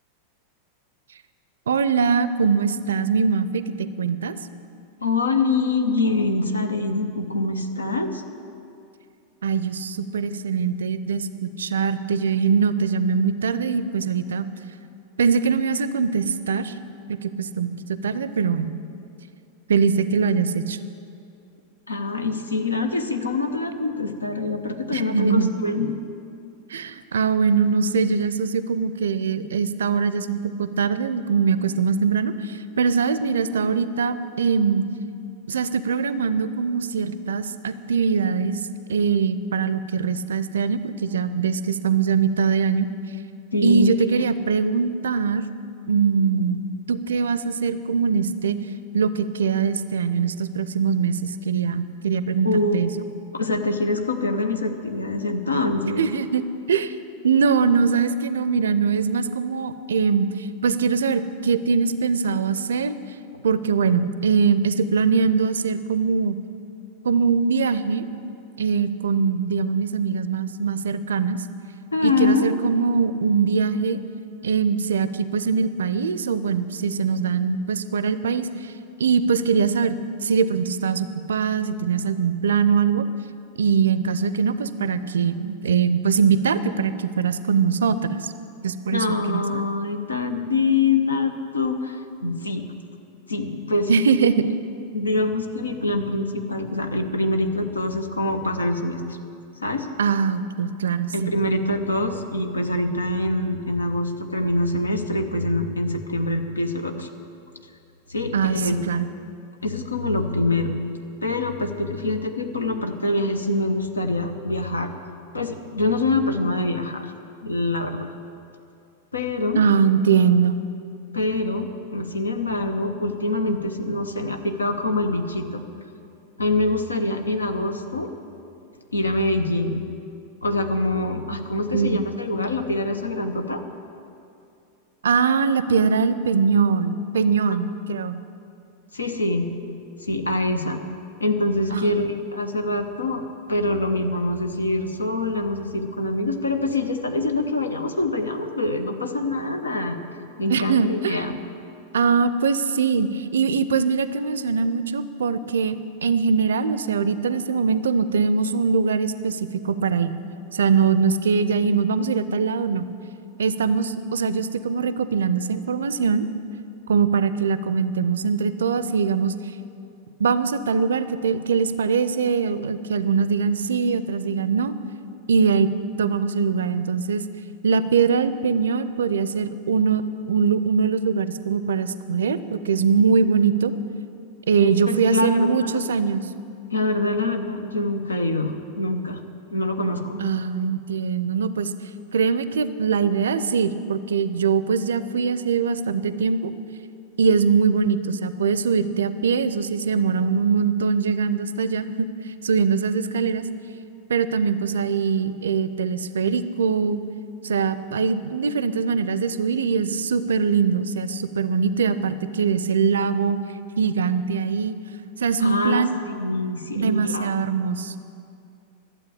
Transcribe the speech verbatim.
Hola, ¿cómo estás, mi Mafe? ¿Qué te cuentas? Oli, bien, Sare, ¿y tú cómo estás? Ay, yo súper excelente de escucharte. Yo dije, no, te llamé muy tarde y pues ahorita pensé que no me ibas a contestar, porque pues está un poquito tarde, pero bueno, feliz de que lo hayas hecho. Ay, sí, claro que sí, ¿cómo no te voy a contestar? Y aparte todavía no tengo sueño. Ah, bueno, no sé, yo ya asocio como que esta hora ya es un poco tarde, como me acuesto más temprano, pero sabes, mira, hasta ahorita, em, o sea, estoy programando como ciertas actividades eh, para lo que resta de este año, porque ya ves que estamos ya a mitad de año, y yo Sí. te quería preguntar, mm, ¿tú qué vas a hacer como en este, lo que queda de este año, en estos próximos meses? Quería, quería preguntarte eso. Uh, o sea, ¿te quieres copiar de mis actividades entonces? No, no, sabes que no, mira, no es más como, em, pues quiero saber qué tienes pensado hacer, porque bueno, em, estoy planeando hacer como, como un viaje eh, con, digamos, mis amigas más, más cercanas y quiero hacer Ah, como un viaje, em, sea aquí pues en el país o bueno, si se nos dan pues fuera del país y pues quería saber si de pronto estabas ocupada, si tenías algún plan o algo y en caso de que no, pues para que, eh, pues invitarte para que fueras con nosotras. Entonces por eso quería saber. ay, tan linda tú. Sí, sí, pues digamos que mi plan principal, o sea, el primerito de todos es como pasar el semestre, ¿sabes? Ah, ok, claro, El sí. primerito de todos y pues ahorita en, en agosto termino el semestre y pues en, en septiembre empiezo el otro. Sí, Ah, sí, em, claro. eso es como lo primero. Pero pues fí- fíjate que por la parte de viajes sí me gustaría viajar. Pues yo no soy una persona de viajar, la verdad. Pero, Ah, entiendo. pero, sin embargo, últimamente, sí, no sé, me ha picado como el bichito. A mí me gustaría en agosto ir a Medellín. O sea, como, ay, ¿cómo es que se llama ese lugar? La piedra esa grandota. Ah, la Piedra del Peñón, Peñón, creo. Sí, sí, sí, a esa. Entonces quiero Ah, ir hace rato, pero lo mismo, no sé si ir sola, no sé si ir con amigos, pero pues si ella está diciendo que vayamos, pues vayamos, bebé, no pasa nada. Me encanta la idea. Ah, pues sí, y, y pues mira que me suena mucho porque en general, o sea, ahorita en este momento no tenemos un lugar específico para ir. O sea, no, no es que ya dijimos, vamos a ir a tal lado, no. Estamos, o sea, yo estoy como recopilando esa información como para que la comentemos entre todas y digamos, vamos a tal lugar, ¿qué, te- qué les parece? Que algunas digan sí, otras digan no, y de ahí tomamos el lugar. Entonces, la Piedra del Peñol podría ser uno, un lu- uno de los lugares como para escoger, porque es muy bonito. Eh, yo fui Pues la hace muchos verdad, años. la verdad, la verdad, yo nunca he ido, nunca, no lo conozco. Ah, entiendo. No, pues créeme que la idea es ir, porque yo pues ya fui hace bastante tiempo y es muy bonito. O sea, puedes subirte a pie, eso sí se demora uno un montón llegando hasta allá, subiendo esas escaleras, pero también pues hay eh, telesférico, o sea, hay diferentes maneras de subir y es súper lindo, o sea, es súper bonito y aparte que ves el lago gigante ahí, o sea, es un Ah, plan sí, sí, demasiado claro. hermoso.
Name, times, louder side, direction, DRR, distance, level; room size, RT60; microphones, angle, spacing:
voice 1, 1.7-4.4 9.4-14.5 15.2-16.7 17.1-18.7 19.7-20.8 24.9-25.5 26.7-34.9 35.5-38.6 38.9-42.9 43.6-45.4 45.9-46.6 46.9-48.6 48.9-52.5 52.7-52.9 56.0-57.0 57.2-62.9 63.4-66.4 67.0-68.0 68.6-71.4 72.0-74.0 74.4-78.5 79.0-79.9 80.2-83.1 83.6-88.3 88.6-89.6 93.9-94.5 100.0-101.3 108.3-109.1 119.6-120.5 131.7-132.0 135.0-138.2 141.7-142.0 150.5-151.2 151.9-155.8 156.0-160.1 160.5-162.9 163.4-166.3 166.9-169.3 170.2-174.7 175.3-175.7 176.0-177.2 177.6-180.0 180.3-183.7 184.5-186.2 190.2-191.7 192.1-196.5 197.2-202.1 202.4-203.4 204.1-207.0 207.4-213.4 213.8-214.7 215.2-216.0 216.8-217.9, right 5 dB, 65° right, 14 dB, 0.5 m, -22 dB
voice 2, 5.0-8.2 18.0-18.1 21.9-26.0 43.5-44.2 52.4-52.8 53.3-56.1 71.9-72.5 88.9-92.6 93.3-93.9 94.9-99.2 99.6-99.9 101.1-107.1 108.1-108.9 109.6-110.8 111.2-114.9 115.3-117.1 117.4-118.0 119.1-119.6 121.1-125.6 126.4-128.1 128.9-129.8 130.4-133.6 138.9-139.5 140.1-140.8 141.2-143.2 143.5-150.0 150.4-151.4 184.6-185.8 186.7-189.2 189.5-190.3 215.4-217.5, left 2 dB, 80° left, 7 dB, 0.8 m, -24 dB
12.5 x 8.0 x 8.4 m, 2.6 s
figure-of-eight pair, 90°, 0 cm